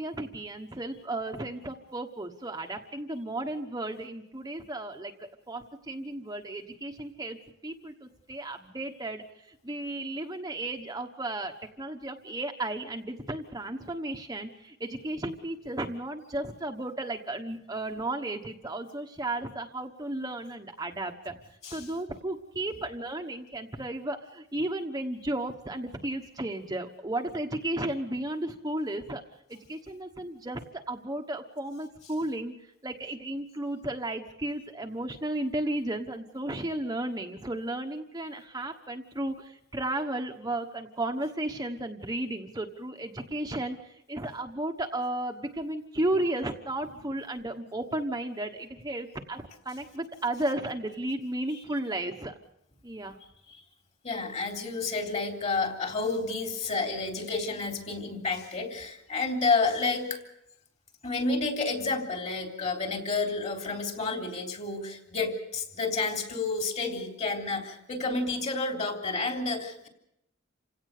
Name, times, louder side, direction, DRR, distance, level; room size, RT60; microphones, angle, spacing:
voice 1, 0.0-7.4 7.6-21.3 21.7-29.2 29.5-32.5 32.8-52.3 52.8-53.2, right 1 dB, 20° right, 3 dB, 1.2 m, -34 dB
voice 2, 54.0-60.2 61.0-69.9, left 3 dB, 35° left, 3 dB, 3.6 m, -30 dB
28.0 x 17.0 x 6.7 m, 0.80 s
head